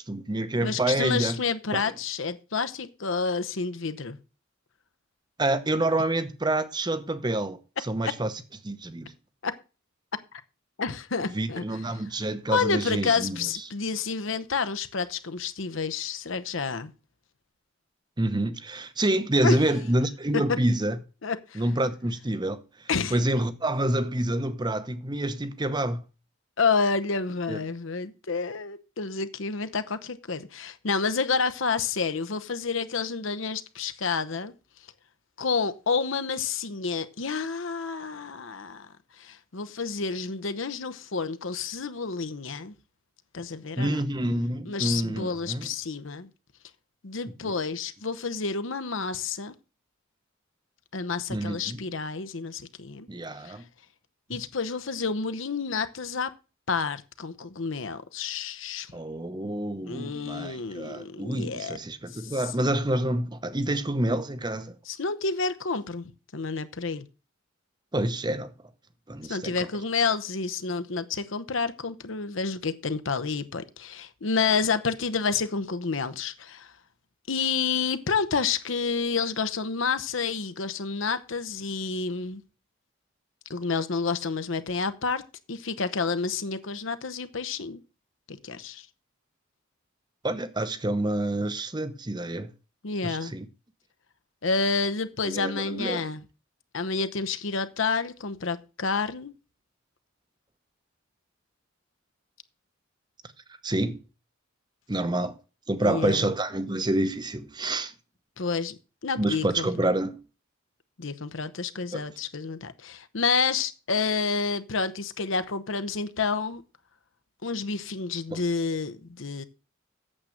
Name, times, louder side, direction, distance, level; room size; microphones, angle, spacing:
voice 1, 0.1-1.4 1.7-1.9 5.4-8.3 8.6-9.1 11.3-13.5 18.2-21.0 21.5-26.0 27.5-27.6 43.8-45.7 51.3-51.8 53.1-53.7 54.3-54.4 58.9-64.7 67.9-68.5 69.1-69.7 90.2-92.5 93.0-93.5 95.3-96.1 103.6-104.0 104.9-105.3 105.7-107.9 109.2-110.2 111.9-112.0 118.3-118.4, right 1 dB, 20° right, 0.8 m, -28 dB
voice 2, 0.6-4.2 8.0-8.2 9.4-9.5 10.8-12.0 12.5-16.9 19.4-19.6 20.3-20.6 21.2-21.6 22.9-23.2 26.6-34.5 35.4-38.9 39.2-42.7 43.3-44.0 44.6-46.3 47.0-49.5 50.9-53.1 53.4-53.5 54.3-56.3 56.7-58.9 59.9-61.8 62.1-62.4 64.9-67.1 69.2-76.7 77.3-82.4 83.5-85.2 85.5-87.8 88.3-88.9 92.8-93.3 94.4-96.2 96.7-99.3 105.8-106.2 108.4-108.8 109.0-109.7 111.0-116.6 117.4-119.4, left 5 dB, 70° left, 0.9 m, -29 dB
8.8 x 7.4 x 6.4 m
head